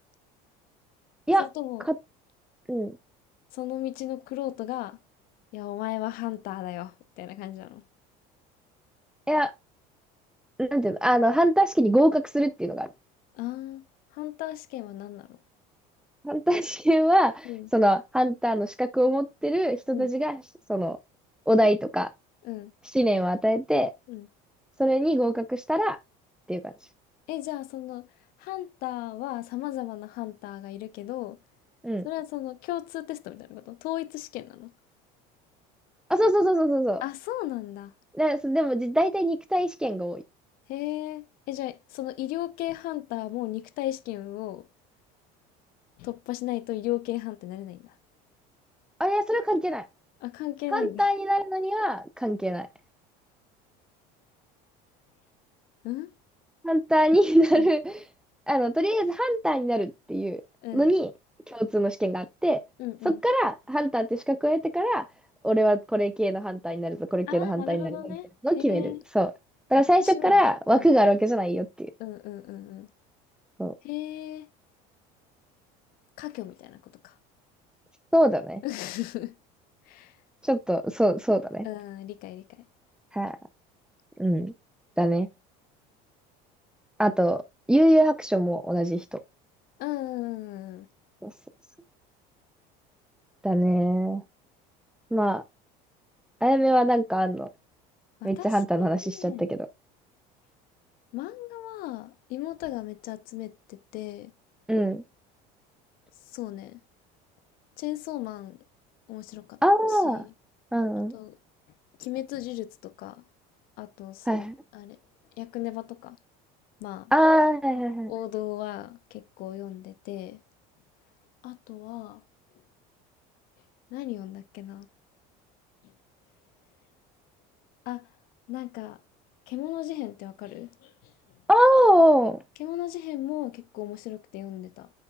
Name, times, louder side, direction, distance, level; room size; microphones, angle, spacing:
voice 1, 1.4-1.8 3.5-5.0 5.5-7.8 13.3-13.8 14.1-15.4 17.4-17.7 19.9-20.1 22.4-22.7 24.1-24.3 27.3-28.1 28.4-31.4 32.0-34.7 37.0-37.9 40.7-44.7 46.0-47.9 50.2-51.1 55.8-56.1 57.5-57.7 60.6-60.9 62.8-63.2 67.3-69.0 70.0-70.4 70.8-70.9 72.0-72.9 73.8-74.5 76.2-77.1 78.6-79.4 79.9-80.1 81.6-82.7 89.8-90.9 98.2-98.5 98.8-99.5 101.1-104.3 106.3-106.8 107.8-108.6 109.1-109.6 109.9-110.3 111.1-111.4 112.0-113.2 113.8-115.0 115.4-116.2 116.8-117.1 118.1-120.4 121.4-122.2 123.9-124.9 127.9-128.1 128.5-129.0 129.5-130.9 132.6-134.9, left 16 dB, 55° left, 0.6 m, -35 dB
voice 2, 10.6-12.9 16.2-20.4 20.7-21.0 21.5-22.1 22.9-23.9 24.8-26.0 26.5-26.7 31.8-32.1 36.1-37.0 38.2-40.2 49.0-49.9 50.7-52.7 56.6-58.0 58.5-60.4 60.7-61.1 61.5-62.6 63.0-65.1 65.4-68.2 68.4-69.3 69.7-71.9 73.6-73.7 78.1-78.6 80.4-81.7 83.1-83.4 84.2-84.5 85.0-85.3 87.0-87.4 87.7-89.2 91.2-91.3 93.4-94.2 95.1-95.4 96.4-97.5 98.2-99.6 104.7-105.0 109.6-110.3 110.7-111.1 114.3-114.6 117.1-118.1 131.5-132.4, equal, 5° right, 0.4 m, -23 dB
8.4 x 6.1 x 2.2 m
cardioid pair, 145°, 18 cm